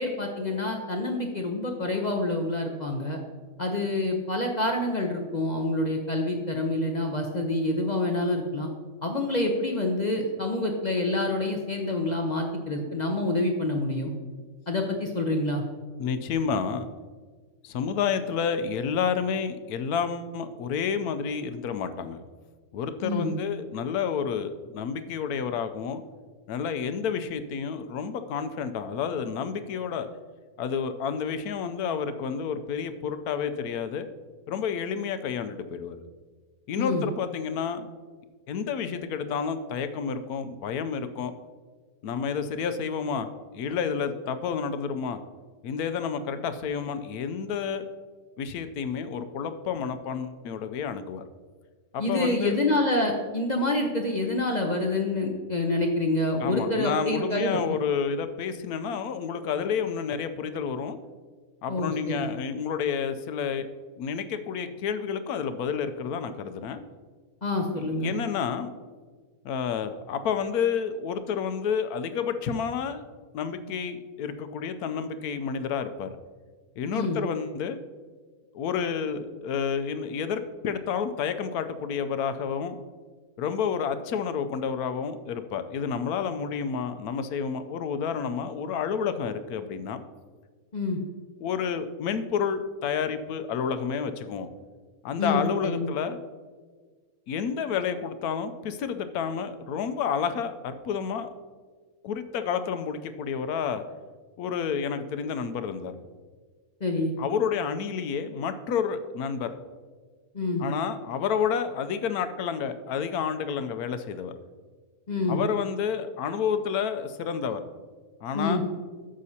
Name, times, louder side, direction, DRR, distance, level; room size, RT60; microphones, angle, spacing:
voice 1, 0.0-3.2 3.6-8.7 9.0-14.1 14.7-15.6 23.0-23.3 36.8-37.1 52.0-57.6 61.7-62.2 67.4-68.1 76.9-77.2 90.7-91.0 95.2-95.9 106.8-107.1 110.3-110.6 115.1-115.4 118.3-118.6, left 2 dB, 40° left, 2 dB, 0.8 m, -27 dB
voice 2, 16.0-16.9 17.6-22.2 22.7-26.0 26.5-30.1 30.6-34.1 34.5-36.0 36.7-37.9 38.5-41.3 42.0-43.3 43.5-45.2 45.6-47.8 48.4-51.2 51.9-52.6 56.4-61.0 61.6-63.7 64.0-66.8 67.7-68.7 69.4-73.1 73.3-76.2 76.8-77.8 78.5-82.8 83.4-90.0 91.4-94.5 95.0-96.2 97.3-101.3 102.0-103.8 104.4-105.9 107.2-109.6 110.6-114.3 115.3-117.6 118.2-118.6, left 6 dB, 85° left, 10 dB, 1.1 m, -30 dB
11.0 x 7.6 x 2.8 m, 1.5 s
omnidirectional pair, 1.6 m